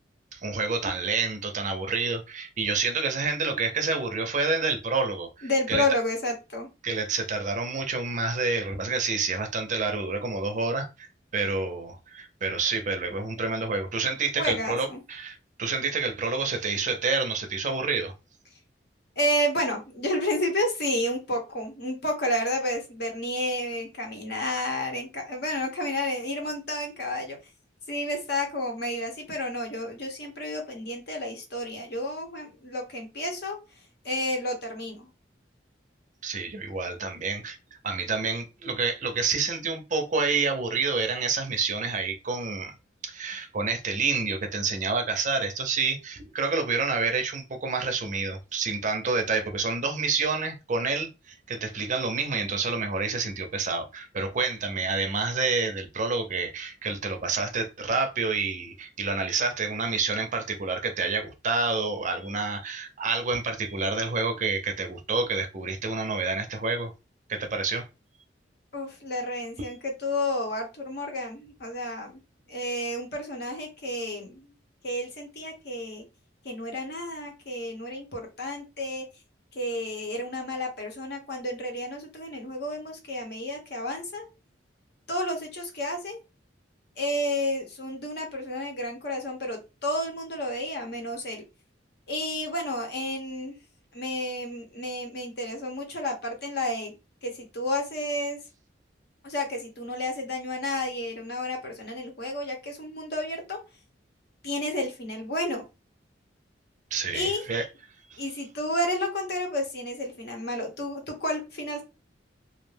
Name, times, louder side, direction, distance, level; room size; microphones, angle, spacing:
voice 1, 0.3-5.8 6.8-11.1 11.3-18.1 36.2-37.6 37.8-42.7 43.0-66.9 67.3-67.9 69.6-69.7 106.9-107.7 108.1-108.2, right 4 dB, 45° right, 0.5 m, -28 dB
voice 2, 5.4-6.7 14.4-15.0 19.2-27.4 27.9-33.6 34.0-35.1 68.7-72.2 72.5-74.5 74.8-76.0 76.4-79.0 79.5-84.3 85.1-86.2 87.0-91.4 92.1-93.6 93.9-98.4 99.2-103.6 104.4-105.6 107.1-107.4 108.2-111.8, left 1 dB, 60° left, 0.9 m, -31 dB
2.4 x 2.1 x 3.2 m
head